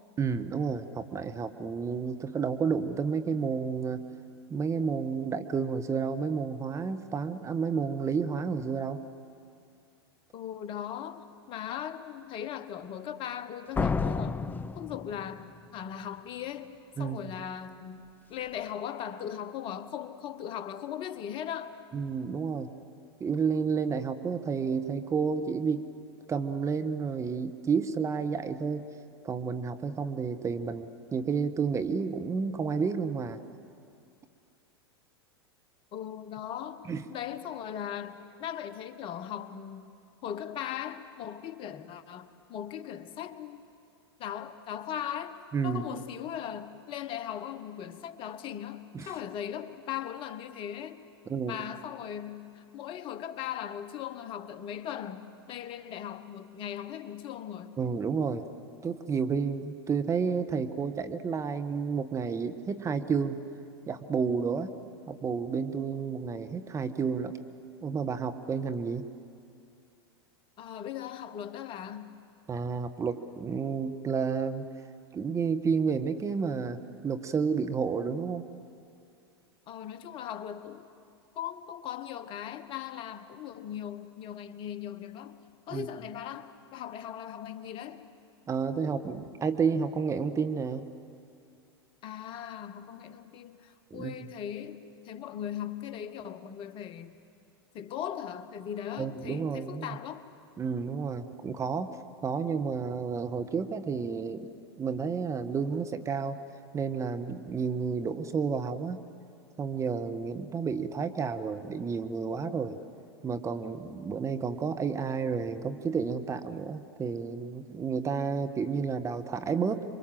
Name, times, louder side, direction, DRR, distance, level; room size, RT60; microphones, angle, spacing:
voice 1, 0.2-4.0 4.5-9.0 17.0-17.2 21.9-22.7 23.2-25.9 26.3-28.9 29.2-33.4 36.9-37.0 45.5-45.8 48.9-49.1 51.3-51.5 57.8-58.4 58.8-63.4 63.9-64.7 65.1-67.4 67.8-69.1 72.5-74.6 75.1-78.4 85.7-85.9 88.5-90.8 93.9-94.1 99.0-100.0 100.6-101.9 102.2-104.5 104.8-106.4 106.7-109.0 109.6-112.8 113.2-119.8, right 5 dB, 20° right, 9 dB, 1.3 m, -31 dB
voice 2, 10.3-14.5 14.7-18.0 18.3-21.7 35.9-39.9 40.2-43.6 44.2-51.0 51.4-57.7 70.6-72.2 79.7-80.8 81.3-85.4 85.7-88.0 92.0-97.1 97.7-100.2, left 9 dB, 40° left, 12 dB, 1.2 m, -39 dB
Slam, 13.8-15.7, left 4 dB, 15° left, 0.6 m, -30 dB
27.0 x 23.5 x 7.7 m, 2.4 s
hypercardioid pair, 95°, 13 cm